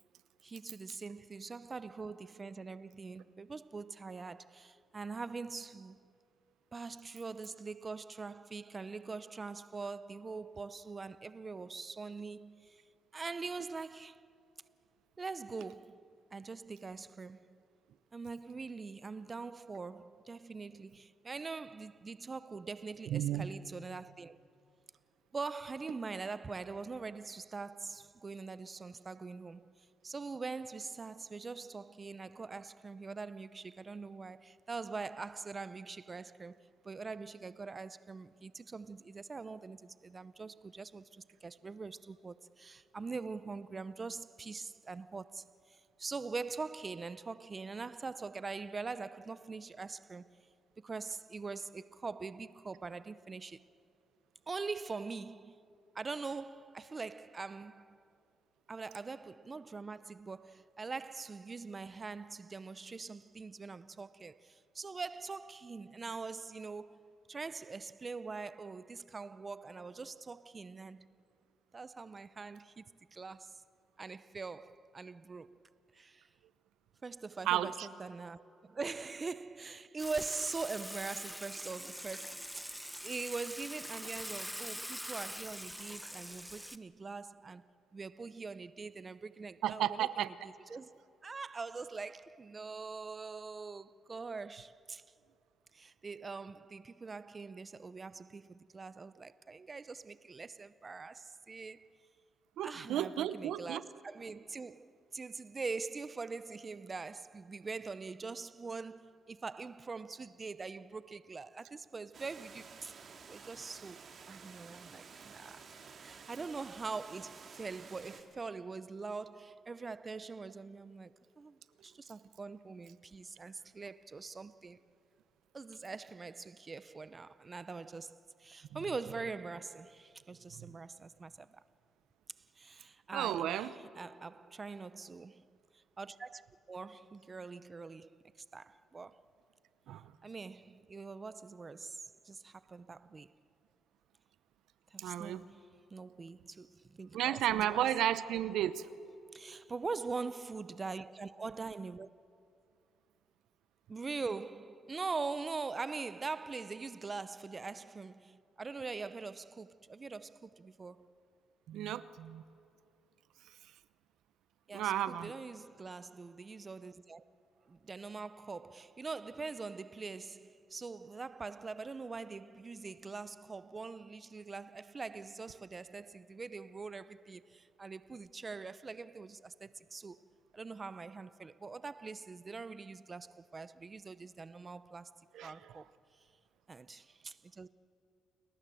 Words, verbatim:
hit to the same thing. So after the whole defense and everything, we was both tired and having to pass through all this Lagos traffic and Lagos transport, the whole bustle and everywhere was sunny. And he was like, let's go. I just take ice cream. I'm like, really? I'm down for definitely. I know the, the talk will definitely escalate to another thing. But I didn't mind at that point. I was not ready to start going under the sun, start going home. So we went, we sat, we were just talking. I got ice cream. He ordered milkshake. I don't know why. That was why I asked whether milkshake or ice cream. But he ordered milkshake. I got ice cream. He took something to eat. I said, I don't want anything to eat. I'm just good. Just want to just take ice cream. Everywhere is too hot. I'm not even hungry. I'm just pissed and hot. So we're talking and talking. And after talking, I realized I could not finish the ice cream because it was a cup, a big cup, and I didn't finish it. Only for me. I don't know. I feel like um I'm like I've got put not dramatic, but I like to use my hand to demonstrate some things when I'm talking. So we're talking, and I was, you know, trying to explain why oh this can't work, and I was just talking, and that's how my hand hit the glass, and it fell and it broke. First off, I told Ouch. myself that now. It was so embarrassing, first off, because it was giving ambience of, oh, people are here on a date and you're breaking a glass, and we're both here on a date and I'm breaking a glass. We're not on a date. We just, ah, I was just like, no, gosh. The, um, the people that came, they said, oh, we have to pay for the glass. I was like, can you guys just make it less embarrassing? Ah, I'm breaking a glass. I mean, till till today, it's still funny to him that we, we went on a just one, if an impromptu day that you broke a glass. At this point, where would you? We're just so. I don't know. I'm like, nah. I don't know how it fell, but it fell. It was loud. Every attention was on me. I'm like, oh, I should just have gone home in peace and slept or something. What's this ice cream I took here for now? Nah, that was just for me. It was very embarrassing. It was just embarrassing as myself. That. Oh I, well. I, I'm trying not to. I'll try to be more girly, girly next time. But I mean, it was what is worse. It just happened that way. There's I no will. no way to think Next about time, it my boy's else. ice cream date. But what's one food that you can order in a re- real? No, no. I mean that place they use glass for their ice cream. I don't know that you have heard of scooped. Have you heard of scooped before? Nope. Yeah, No, I scoop. They haven't. don't use glass though. They use all this their, their normal cup. You know, it depends on the place. So that particular, I don't know why they use a glass cup, one literally glass. I feel like it's just for the aesthetic. The way they roll everything and they put the cherry, I feel like everything was just aesthetic. So I don't know how my hand felt. But other places they don't really use glass cup for ice cream. They use all just their normal plastic round cup, and it just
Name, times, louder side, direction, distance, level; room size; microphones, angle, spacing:
voice 1, 0.4-6.0 6.7-12.8 13.1-14.3 15.2-17.6 18.1-24.4 25.3-50.3 50.8-53.7 54.5-55.6 55.9-58.0 58.7-71.1 71.7-73.6 74.0-75.6 75.9-76.3 77.0-82.7 83.0-87.6 87.9-95.0 95.7-101.9 102.6-112.9 113.3-115.6 116.0-124.8 125.5-131.6 132.6-135.5 135.7-139.3 140.2-143.3 144.9-147.4 147.7-147.9 149.3-152.1 153.9-161.1 164.7-167.2 167.7-180.2 180.5-186.2 186.7-187.7, right 4 dB, 30° right, 0.6 m, -43 dB
voice 2, 23.1-23.5 77.5-77.9 89.6-90.3 102.6-103.8 114.3-114.4 128.7-128.8 130.6-130.7 133.1-133.7 139.9-140.1 145.0-145.4 147.1-148.9 161.7-162.4 164.7-165.3 185.3-185.8, right 11 dB, 80° right, 0.7 m, -33 dB
Water / Water tap faucet / Sink (filling or washing), 80.0-86.8, equal, ahead, 1.0 m, -44 dB
Water, 112.1-118.2, right 5 dB, 50° right, 2.3 m, -53 dB
29.5 x 19.5 x 7.7 m
cardioid pair, 90°, 0 cm